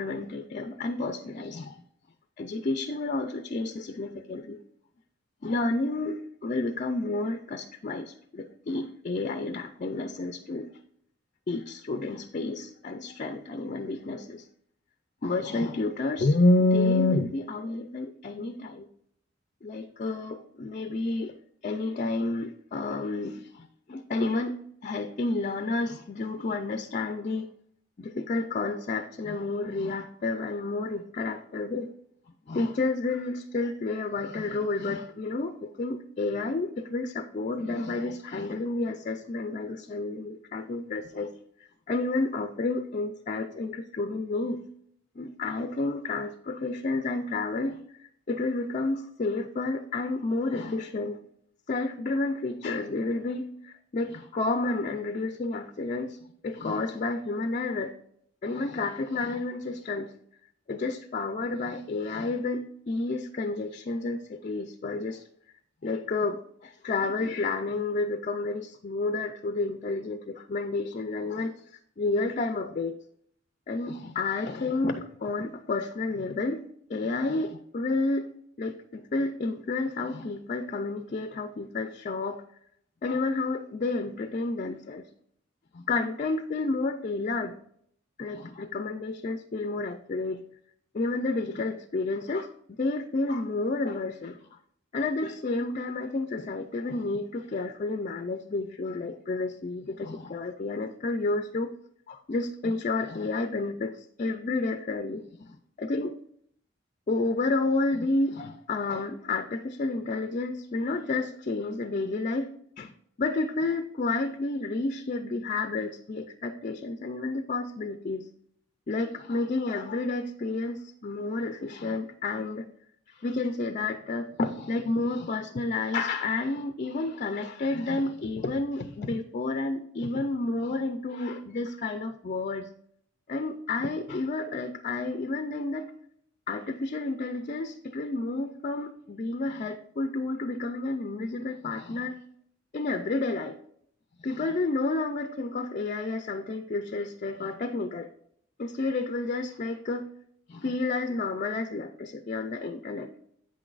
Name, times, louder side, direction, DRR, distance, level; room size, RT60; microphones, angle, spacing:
voice 1, 0.0-1.8 2.4-4.6 5.4-10.7 11.5-14.5 15.2-18.9 19.6-21.3 21.6-27.5 28.0-31.9 32.5-41.3 41.6-44.6 45.2-51.2 51.7-56.2 56.4-57.9 58.4-60.1 60.7-65.2 65.8-71.5 72.0-72.9 73.7-76.6 76.9-78.3 78.6-82.4 83.0-85.1 85.7-87.6 88.2-90.4 90.9-94.6 94.9-101.7 102.1-106.1 107.1-112.5 112.8-112.9 113.2-118.3 118.9-122.7 123.1-132.7 133.3-135.9 136.5-142.2 142.7-143.6 144.2-148.1 148.6-150.1 150.5-153.1, left 3 dB, 40° left, 8 dB, 0.4 m, -30 dB
8.4 x 6.0 x 2.5 m, 0.67 s
head